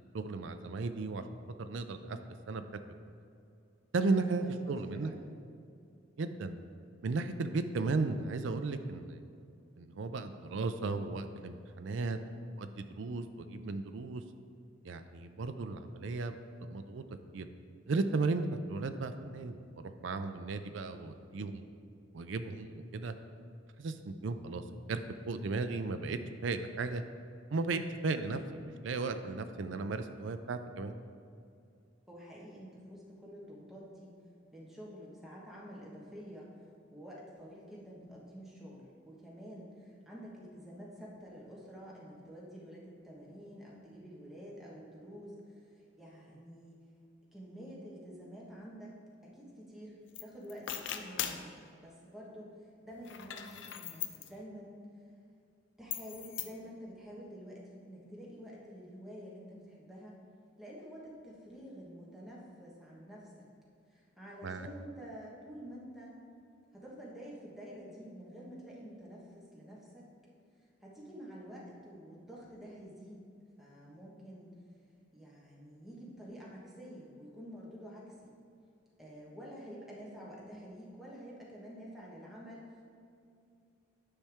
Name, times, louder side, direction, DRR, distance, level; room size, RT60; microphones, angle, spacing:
voice 1, 0.1-1.2 1.6-2.2 2.5-2.6 3.9-5.1 6.2-6.6 7.0-9.2 9.8-12.2 12.6-14.2 14.8-17.0 17.3-17.5 17.9-21.6 22.1-23.1 23.8-24.6 24.9-25.0 25.3-27.0 27.5-31.0 64.4-64.7, right 3 dB, 65° right, 8 dB, 0.4 m, -35 dB
voice 2, 3.9-4.5 4.8-5.2 32.1-34.1 34.5-36.5 36.9-45.6 46.0-46.8 47.3-49.0 49.2-54.9 55.8-60.2 60.6-63.3 63.9-66.1 66.7-70.1 70.8-73.2 73.6-74.5 75.1-78.3 79.0-82.8, equal, ahead, -5 dB, 1.3 m, -49 dB
sound 1, 50.1-50.2 50.5-51.5 53.0-54.3 55.9-56.5, left 9 dB, 65° left, 0.5 m, -39 dB
10.0 x 5.7 x 3.5 m, 2.5 s
head